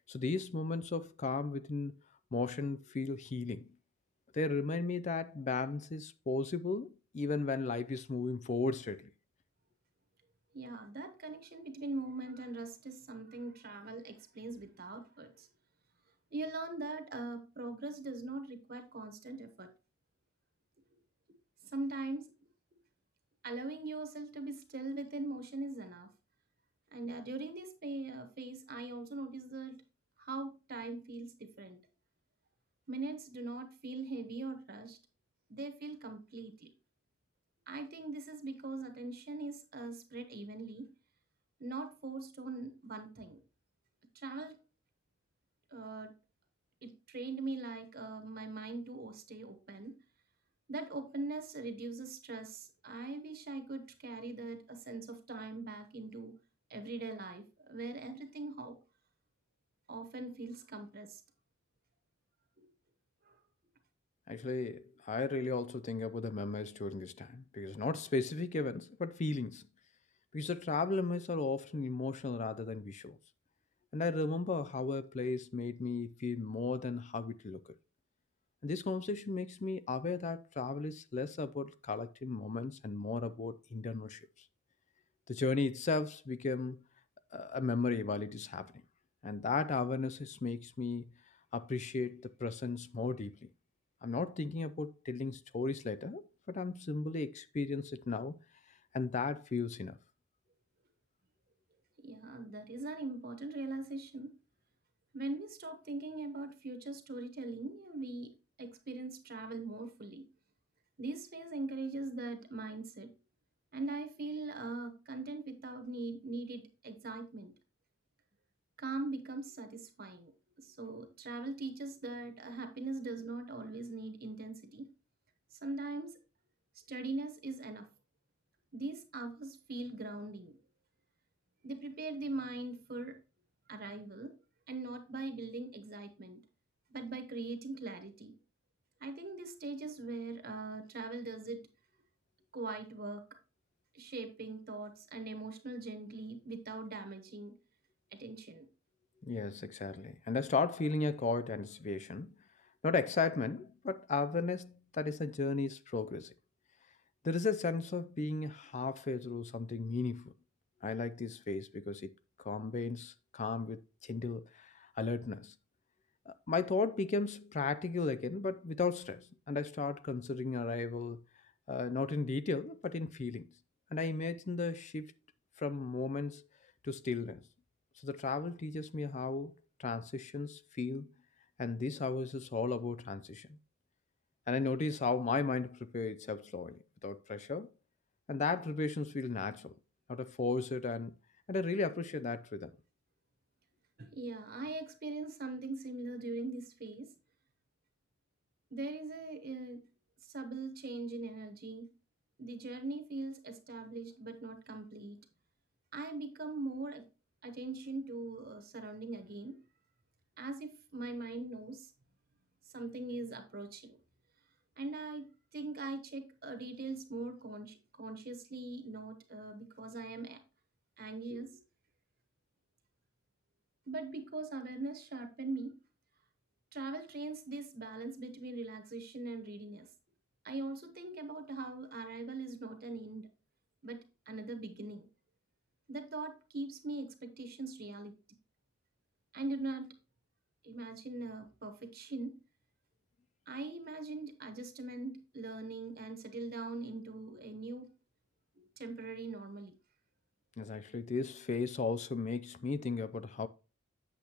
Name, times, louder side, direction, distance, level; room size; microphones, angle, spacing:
voice 1, 0.1-1.9 2.3-3.7 4.3-9.1 64.3-69.7 70.3-73.2 73.9-77.6 78.6-84.3 85.3-86.8 87.3-88.8 89.2-91.1 91.5-93.4 94.0-98.4 98.9-100.0 149.2-152.4 152.8-156.3 157.2-160.3 160.8-162.1 162.4-165.5 166.3-171.2 171.7-173.5 173.9-175.1 175.6-176.4 176.8-177.4 178.0-179.5 179.8-181.1 181.6-183.6 184.5-187.7 188.3-189.7 190.1-191.1 191.5-192.7 250.6-253.5, left 4 dB, 35° left, 0.4 m, -35 dB
voice 2, 10.5-15.5 16.3-19.7 21.6-22.3 23.4-26.1 26.9-29.8 30.2-31.8 32.9-35.0 35.5-36.7 37.7-40.9 41.6-43.4 44.1-44.6 45.7-46.1 46.8-49.9 50.7-56.3 56.7-58.8 59.9-61.2 62.6-62.7 63.2-63.4 102.0-104.3 105.1-108.3 108.6-110.2 111.0-113.1 113.7-117.5 118.8-120.3 120.6-124.9 125.5-126.1 126.9-127.8 128.7-130.6 131.6-133.2 133.7-134.3 134.7-136.4 136.9-138.3 139.0-141.6 142.5-143.2 143.9-147.5 148.1-148.7 194.0-197.1 198.7-199.8 200.2-201.9 202.4-205.2 205.9-207.0 207.4-209.6 210.4-211.9 212.7-214.0 214.8-215.2 215.5-220.4 221.0-221.5 223.9-225.7 226.7-229.9 230.4-233.3 233.8-234.0 234.3-235.1 235.9-238.1 239.3-239.9 240.6-242.3 243.5-247.9 248.6-249.7, right 3 dB, 45° right, 1.2 m, -41 dB
8.3 x 6.8 x 3.0 m
head